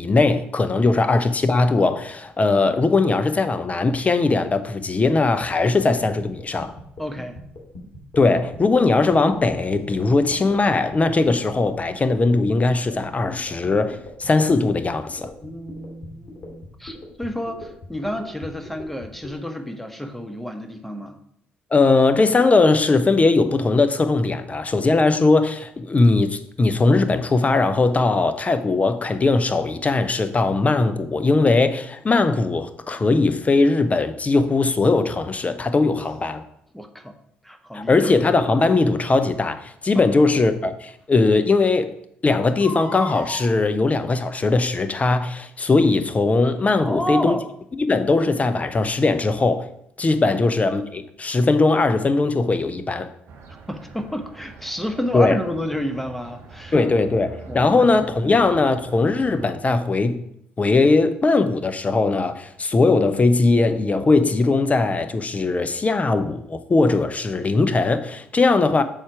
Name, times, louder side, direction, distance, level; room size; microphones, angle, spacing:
voice 1, 0.0-6.7 8.2-15.3 21.7-36.4 37.7-41.9 42.2-47.4 47.8-49.7 50.0-53.1 55.1-55.4 56.7-60.2 60.6-68.8, left 3 dB, 30° left, 0.7 m, -19 dB
sound 1, 5.8-19.3, left 2 dB, 45° left, 2.3 m, -40 dB
voice 2, 7.0-7.4 15.4-21.2 36.7-37.1 37.4-37.9 39.9-40.0 46.8-47.4 50.2-50.3 53.7-56.8 57.5-58.3, equal, 5° left, 1.0 m, -30 dB
Crying sobbing, 36.0-36.1 38.6-38.8 40.4-40.5 41.0-41.1 41.3-41.4 42.4-43.5 44.5-44.8 45.4-45.5, left 2 dB, 65° left, 2.5 m, -36 dB
sound 2, 53.3-59.5, right 4 dB, 60° right, 1.3 m, -43 dB
7.3 x 4.3 x 4.8 m
hypercardioid pair, 50°, 5 cm